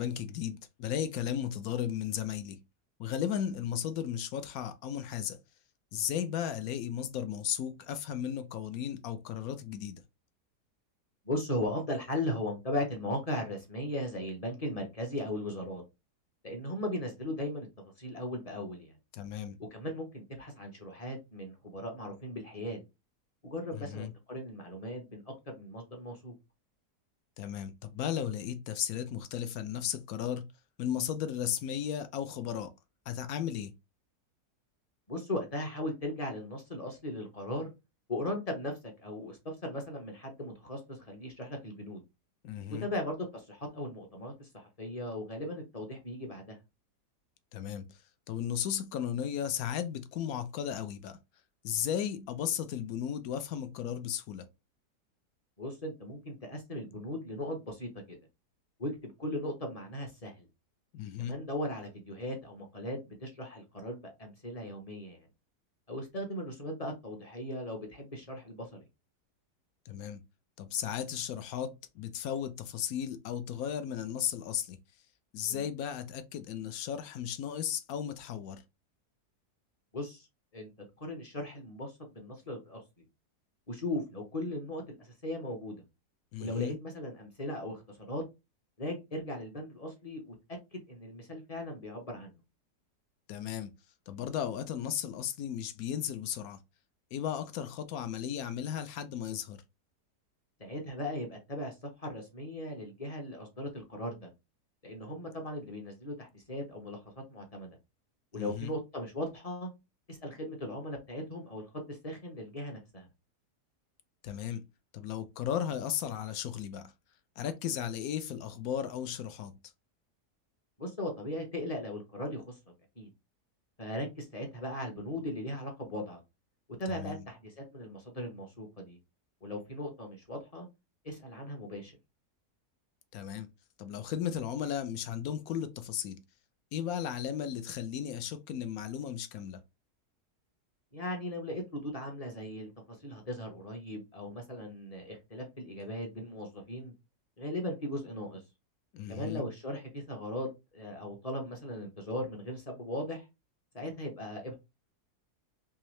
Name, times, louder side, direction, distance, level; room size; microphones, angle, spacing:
voice 1, 0.0-2.6 3.0-5.4 5.9-10.0 19.1-19.6 23.7-24.1 27.4-30.5 30.8-32.7 33.1-33.7 42.4-42.9 47.5-47.9 48.3-51.2 51.6-54.4 60.9-61.4 69.9-70.2 70.6-74.8 75.3-78.6 86.3-86.8 93.3-93.7 94.1-96.6 97.1-99.6 108.3-108.7 114.2-114.6 114.9-116.9 117.4-119.6 126.9-127.2 133.1-133.5 133.8-136.2 136.7-139.6 148.9-149.4, left 9 dB, 70° left, 1.0 m, -35 dB
voice 2, 11.2-15.8 16.4-17.7 18.0-19.0 19.7-22.8 23.4-26.3 35.1-37.7 38.1-42.0 42.8-46.6 55.6-58.2 58.8-60.5 61.2-65.3 65.9-68.7 75.5-75.6 79.9-80.3 80.5-80.7 81.0-82.8 83.7-85.8 86.4-88.2 88.8-90.4 90.7-92.4 100.6-104.3 104.8-107.0 107.3-107.7 108.3-109.7 110.1-113.1 120.8-122.6 123.0-123.1 123.8-126.2 126.8-129.0 129.4-130.7 131.0-131.9 140.9-146.9 147.4-148.4 149.1-150.5 150.7-153.2 153.7-154.5, left 1 dB, 30° left, 0.7 m, -38 dB
3.6 x 2.9 x 3.1 m
omnidirectional pair, 1.7 m